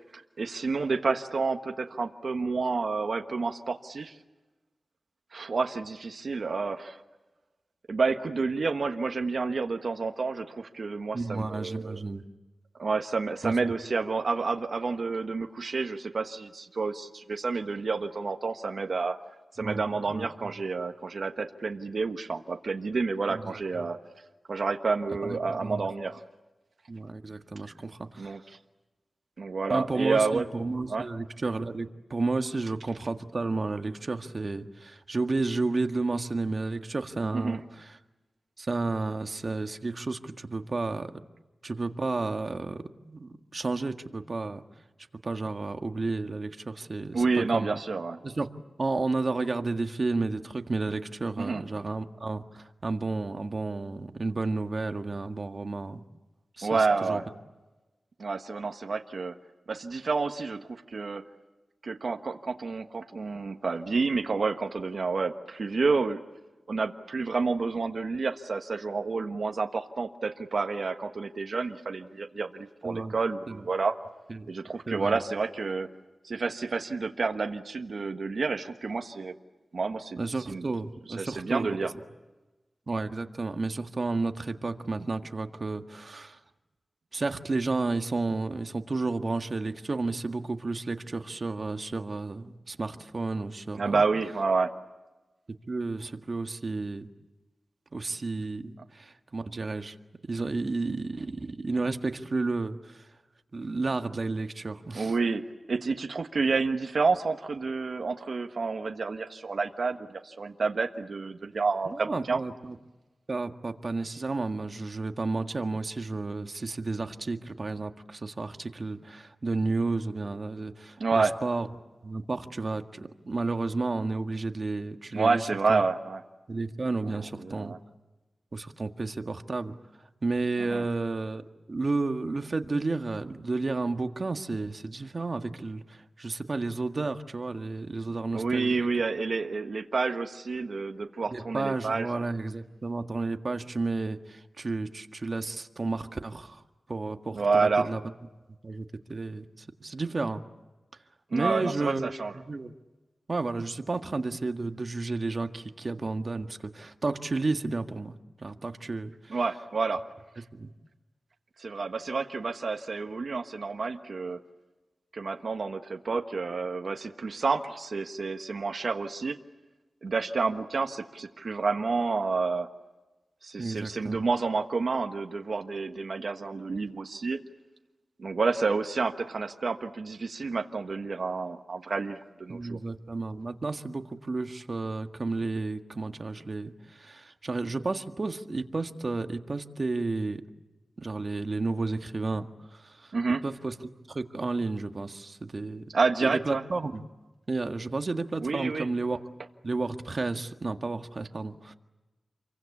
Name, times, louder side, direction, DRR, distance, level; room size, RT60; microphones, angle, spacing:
voice 1, 0.1-4.2 5.3-7.0 7.9-12.0 12.8-19.2 19.6-24.0 24.5-26.2 28.2-28.4 29.4-30.4 30.9-31.1 37.3-37.6 47.1-48.2 51.4-51.6 56.6-57.2 58.2-59.3 59.7-61.2 61.8-66.2 66.7-74.0 74.5-75.9 76.2-79.3 79.7-80.2 80.5-80.6 81.2-81.9 93.8-94.7 104.9-112.4 121.0-121.3 125.1-126.2 127.2-127.8 130.6-130.8 138.3-142.1 147.3-147.9 151.3-152.3 159.3-160.0 161.6-164.4 165.1-169.4 170.0-172.7 173.4-177.4 178.2-182.8 193.1-193.4 195.9-196.6 198.4-198.9, right 4 dB, 75° right, 6 dB, 1.4 m, -29 dB
voice 2, 11.1-12.2 13.4-13.5 19.6-20.5 23.3-23.9 25.2-25.9 26.9-28.4 29.7-38.0 38.6-41.1 41.6-44.6 45.2-47.8 48.2-48.5 48.8-56.0 56.6-57.2 72.8-73.1 73.5-73.7 74.3-74.5 74.9-75.2 80.2-81.8 82.9-86.4 87.1-94.1 95.7-97.1 97.9-100.0 100.2-103.1 103.5-105.1 111.9-112.8 113.3-121.7 122.0-125.8 126.5-127.7 128.5-129.7 130.2-131.4 131.7-138.9 141.3-146.6 146.9-148.0 148.6-150.4 151.3-152.8 153.3-159.4 160.5-160.7 173.6-174.3 182.5-190.4 191.0-193.1 193.4-195.9 196.2-197.0 197.5-199.2 199.6-201.7, right 3 dB, 50° right, 6 dB, 1.8 m, -32 dB
29.0 x 23.5 x 8.6 m, 1.1 s
wide cardioid pair, 80°, 0 cm